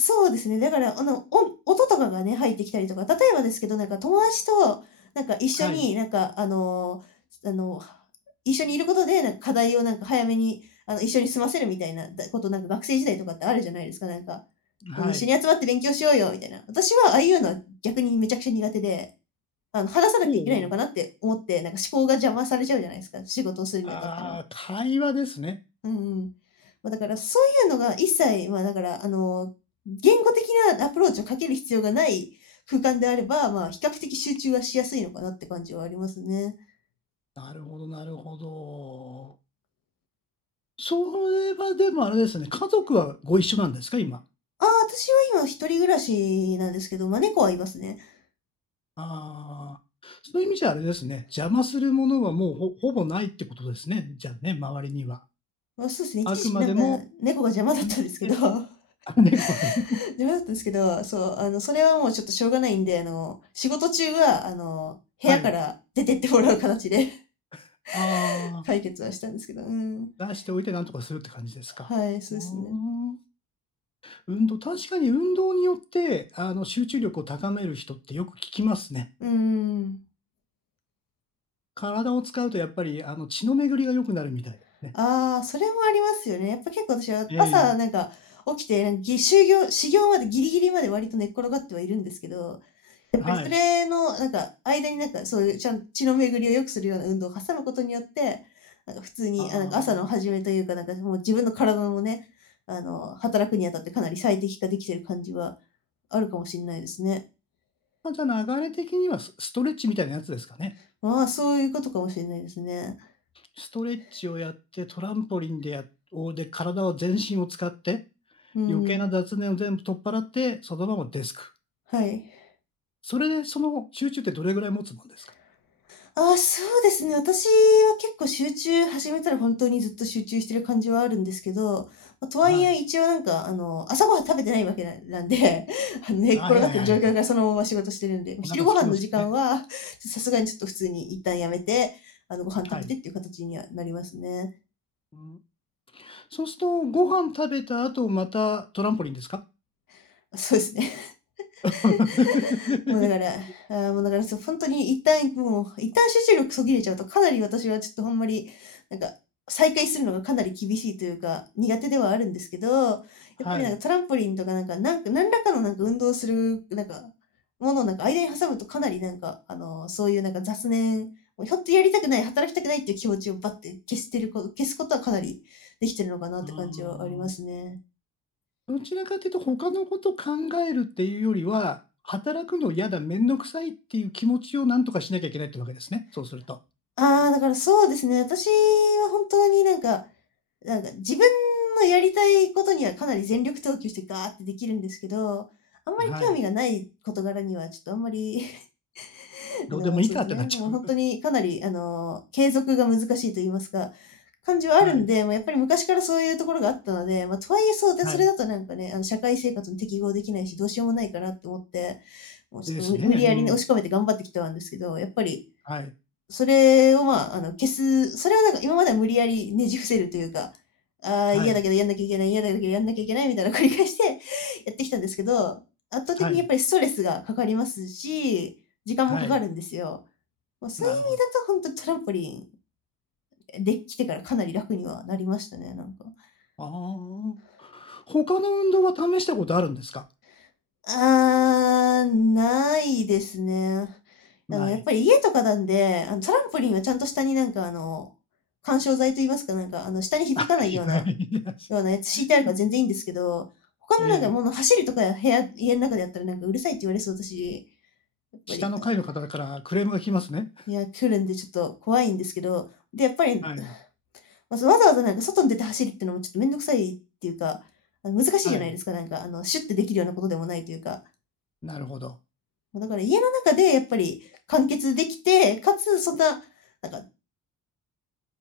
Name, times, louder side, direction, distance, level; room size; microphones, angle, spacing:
voice 1, 0.0-4.8 5.2-7.0 7.4-7.9 8.5-10.6 10.9-14.4 15.0-17.6 17.8-19.1 19.7-24.4 25.8-26.3 26.8-29.5 29.9-32.2 32.7-36.5 44.6-47.9 55.8-57.0 57.2-58.6 59.4-64.9 65.2-67.1 67.9-70.1 71.9-72.8 79.2-80.0 84.9-88.1 88.5-92.6 93.1-98.4 99.2-102.2 102.7-105.5 106.1-107.2 111.0-112.9 118.5-119.0 121.9-122.2 126.2-131.8 132.3-141.9 142.3-142.8 143.3-144.5 150.3-151.1 151.7-152.0 152.2-152.5 152.9-153.4 153.7-159.1 159.5-163.0 163.5-167.1 167.6-171.1 171.4-175.3 175.8-177.8 187.0-190.0 190.6-195.4 195.9-198.6 199.0-203.9 204.5-215.4 216.3-220.5 221.0-225.5 225.9-228.5 228.9-230.0 230.6-232.4 233.5-233.8 234.1-235.9 240.9-243.9 244.5-248.0 248.6-251.0 251.7-253.4 253.9-257.6 258.5-258.7 260.7-262.6 262.9-263.8 264.5-266.9 267.2-267.6 268.0-271.0 272.7-274.1 274.5-276.4 276.9-277.0, left 7 dB, 60° left, 0.9 m, -24 dB
voice 2, 14.8-15.3 20.3-20.7 23.8-25.6 37.4-39.3 40.8-44.2 49.0-53.3 53.6-55.2 56.3-57.0 57.8-57.9 58.2-58.3 59.1-59.8 65.2-65.5 67.5-67.7 67.9-68.6 70.2-71.9 72.3-73.2 74.0-79.0 81.8-84.9 87.3-87.7 93.2-93.5 99.4-100.1 108.0-110.7 113.6-115.8 116.1-118.0 118.7-121.5 123.0-125.3 132.5-132.7 136.3-137.0 138.4-138.9 142.6-142.9 145.1-145.4 145.9-149.4 151.6-153.1 163.4-163.8 176.4-177.3 178.7-181.8 182.0-186.6 196.0-196.4 199.7-200.8 204.8-205.0 208.0-208.3 212.7-213.6 215.7-215.9 221.3-221.6 226.2-226.4 229.1-229.4 230.8-231.2 236.6-240.0 244.5-244.8 250.4-251.7 252.1-252.5 254.0-254.3 258.5-260.6 263.4-263.7 268.5-268.7 271.6-272.1, left 3 dB, 15° left, 0.5 m, -27 dB
4.5 x 2.8 x 2.9 m
cardioid pair, 75°, 38 cm